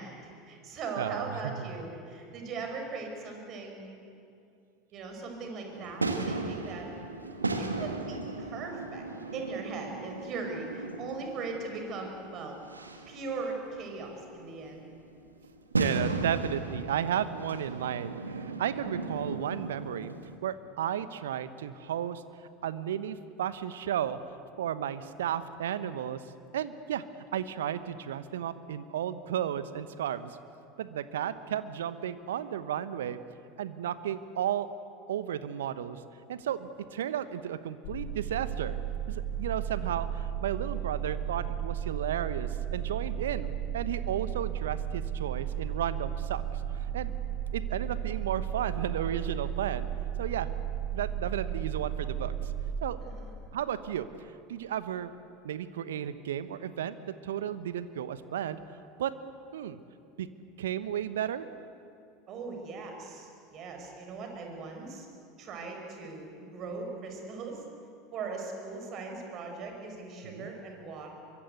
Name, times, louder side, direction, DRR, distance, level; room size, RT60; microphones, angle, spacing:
voice 1, 0.0-3.9 4.9-6.9 7.6-9.0 9.3-12.6 13.1-14.8 53.0-53.3 62.3-65.1 65.4-67.6 68.1-71.1, right 4 dB, 45° right, 3 dB, 5.9 m, -39 dB
voice 2, 1.0-1.7 15.7-20.1 20.4-22.2 22.6-24.2 24.6-26.2 26.5-27.0 27.3-30.4 30.8-33.2 33.6-34.7 35.1-36.0 36.3-38.8 39.1-46.4 46.9-47.1 47.5-49.9 50.2-50.5 50.9-52.3 52.8-53.0 53.5-54.1 54.5-55.1 55.4-56.9 57.2-58.6 59.0-59.1 59.5-59.8 60.2-60.3 60.6-61.5 70.2-70.5, right 10 dB, 75° right, 13 dB, 1.1 m, -33 dB
sound 1, 5.7-20.4, right 3 dB, 90° right, 1.7 m, -36 dB
sound 2, 37.8-52.7, right 9 dB, 60° left, 4.0 m, -34 dB
24.5 x 23.0 x 8.2 m, 2.5 s
figure-of-eight pair, 75°, 0 cm